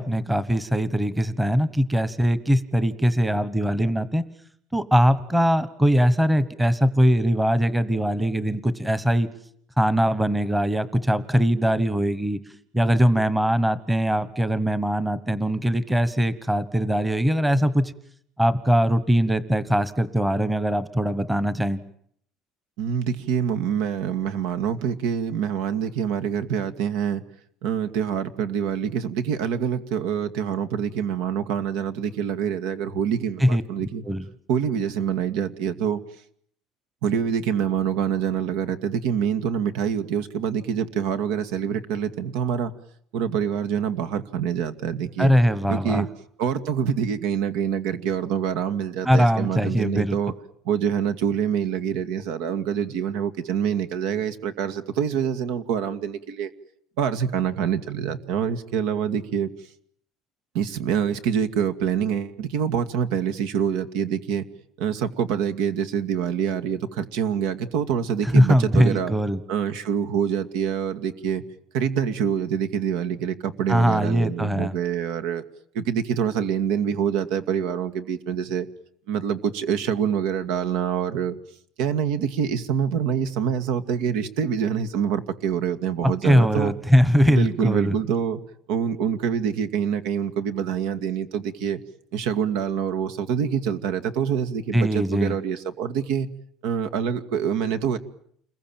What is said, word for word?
आपने काफ़ी सही तरीके से बताया ना कि कैसे किस तरीके से आप दिवाली मनाते हैं। तो आपका कोई ऐसा रह ऐसा कोई रिवाज है क्या दिवाली के दिन कुछ ऐसा ही खाना बनेगा या कुछ आप खरीदारी होएगी या अगर जो मेहमान आते हैं आपके अगर मेहमान आते हैं तो उनके लिए कैसे खातिरदारी होएगी? अगर ऐसा कुछ आपका रूटीन रहता है ख़ासकर त्योहारों में अगर आप थोड़ा बताना चाहें? हुँ, देखिए म मैं मेहमानों पे के मेहमान देखिए हमारे घर पे आते हैं अ, त्योहार पर दिवाली के सब देखिए अलग-अलग त्य अ, त्योहारों पर देखिए मेहमानों का आना-जाना तो देखिए लगा ही रहता है। अगर होली की मैं बात करूँ देखिए, बिल्कुल। होली भी जैसे मनाई जाती है तो होली में भी देखिए मेहमानों का आना-जाना लगा रहता है। देखिए मेन तो ना मिठाई होती है, उसके बाद देखिए जब त्योहार वगैरह सेलिब्रेट कर लेते हैं ना, तो हमारा पूरा परिवार जो है ना बाहर खाने जाता है देखिए। अरे वाह, क्योंकि वाह! औरतों को भी देखिए कहीं न कहीं ना घर की औरतों को आराम मिल जाता है इसके आराम माध्यम से, चाहिए, नहीं तो बिल्कुल। वो जो है ना चूल्हे में ही लगी रहती हैं सारा उनका जो जीवन है वो किचन में ही निकल जाएगा इस प्रकार से। तो, तो इस वज़ह से ना उनको आराम देने के लिए बाहर से खाना खाने चले जाते हैं और इसके अलावा देखिए इसमें अ, इसकी जो एक प्लानिंग है देखिए वो बहुत समय पहले से ही शुरू हो जाती है। देखिए अ, सबको पता है कि जैसे दिवाली आ रही है तो खर्चे होंगे आगे तो थोड़ा-सा देखिए बचत वग़ैरह बिल्कुल। अ, शुरू हो जाती है और देखिए खरीदारी शुरू हो जाती है देखिए दिवाली के लिए कपड़े हाँ, हाँ, वग़ैरह ये लेने तो है। हो गए और क्योंकि देखिए थोड़ा-सा लेन-देन भी हो जाता है परिवारों के बीच में जैसे मतलब कुछ शगुन वग़ैरह डालना और क्या है ना ये देखिए इस समय पर ना ये समय ऐसा होता है कि रिश्ते भी जो है ना इस समय पर पक्के हो रहे होते हैं बहुत पक्के ज़्यादा हो रहे तो होते हैं, बिल्कुल, बिल्कुल। बिल्कुल तो उन उनको भी देखिए कहीं न कहीं उनको भी बधाइयाँ देनी, तो देखिए शगुन डालना और वो सब तो देखिए चलता रहता है। तो उस वजह से देखिए जी, बचत जी। वगैरह और ये सब और देखिए अ, अलग क मैंने तो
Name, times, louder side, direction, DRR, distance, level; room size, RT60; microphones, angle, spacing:
voice 1, 0.0-4.2 4.7-9.3 9.8-12.4 12.7-17.9 18.4-21.8 33.4-34.2 45.2-46.0 49.0-50.2 68.3-69.4 73.7-74.7 86.0-87.9 94.7-95.3, equal, 5° right, 15 dB, 1.2 m, -21 dB
voice 2, 22.8-27.2 27.6-34.0 34.5-36.0 37.0-42.7 43.1-45.4 45.7-46.1 46.4-50.3 50.7-56.5 57.0-59.5 60.5-64.4 64.8-69.1 69.5-71.4 71.7-75.4 75.7-78.7 79.1-81.4 81.8-86.7 87.3-88.4 88.7-91.8 92.1-96.3 96.6-98.0, right 8 dB, 90° right, 10 dB, 2.3 m, -26 dB
29.5 x 22.0 x 9.1 m, 0.66 s
cardioid pair, 170°, 0 cm